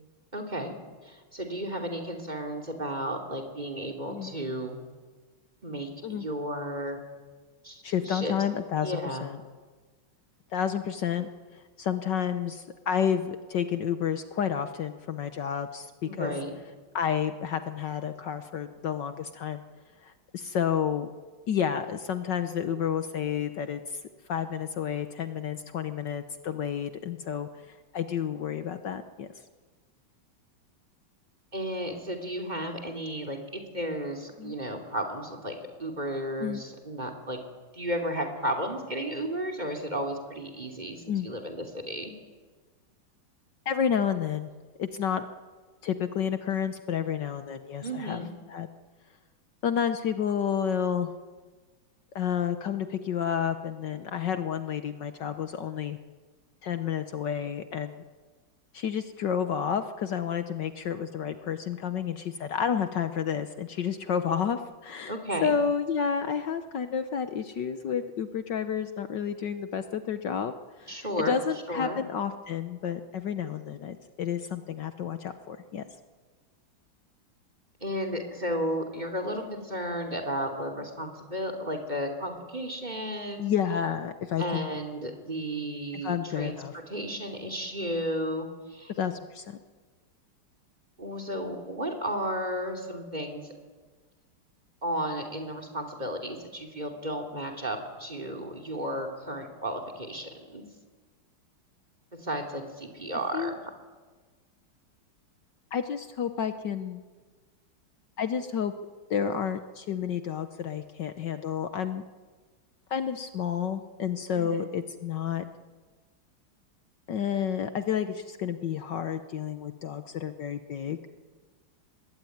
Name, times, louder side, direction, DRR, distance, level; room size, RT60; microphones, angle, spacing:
voice 1, 0.3-0.7 1.0-4.8 5.6-7.0 7.6-8.3 8.8-9.3 16.0-16.5 31.5-37.4 37.7-42.1 47.8-48.3 65.1-65.5 70.9-71.4 71.7-72.0 77.8-83.5 84.4-88.9 91.0-93.5 94.8-100.6 102.2-103.5 114.3-114.6, equal, 20° right, 6 dB, 3.2 m, -33 dB
voice 2, 7.8-9.4 10.5-16.3 16.9-19.6 20.0-21.1 21.5-24.0 24.3-27.5 27.9-29.3 34.4-34.5 36.4-36.6 41.1-41.3 43.7-44.5 44.8-45.3 45.8-48.2 48.5-48.7 49.6-51.1 52.1-56.0 56.6-58.0 58.7-70.5 70.8-75.8 83.4-84.7 86.0-86.7 89.0-89.6 103.3-103.6 105.7-107.0 108.2-108.7 109.1-112.0 112.9-115.4 117.1-121.0, left 8 dB, 65° left, 9 dB, 1.5 m, -30 dB
24.5 x 20.5 x 9.4 m, 1.4 s
omnidirectional pair, 2.3 m